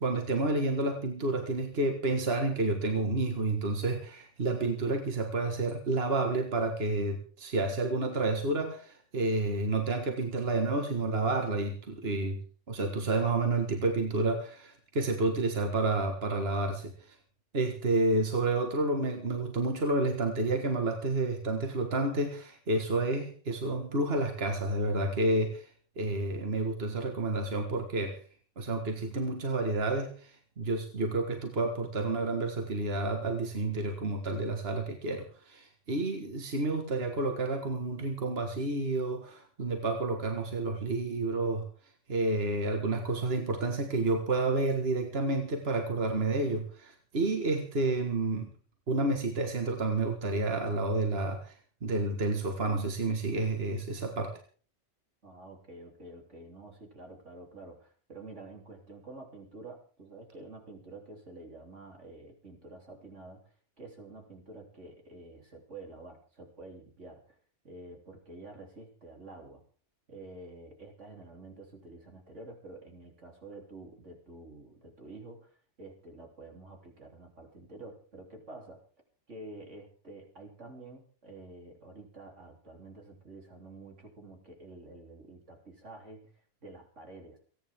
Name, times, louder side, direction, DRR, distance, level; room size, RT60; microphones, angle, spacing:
voice 1, 0.0-12.4 12.7-17.2 17.5-25.7 26.0-28.2 28.6-41.7 42.1-48.5 48.9-51.5 51.8-54.4, right 2 dB, 55° right, 4 dB, 2.0 m, -30 dB
voice 2, 55.2-67.4 67.6-69.6 70.1-78.8 79.3-86.3 86.6-87.4, right 2 dB, 85° right, 2 dB, 3.8 m, -49 dB
29.5 x 10.0 x 3.7 m, 0.41 s
omnidirectional pair, 1.2 m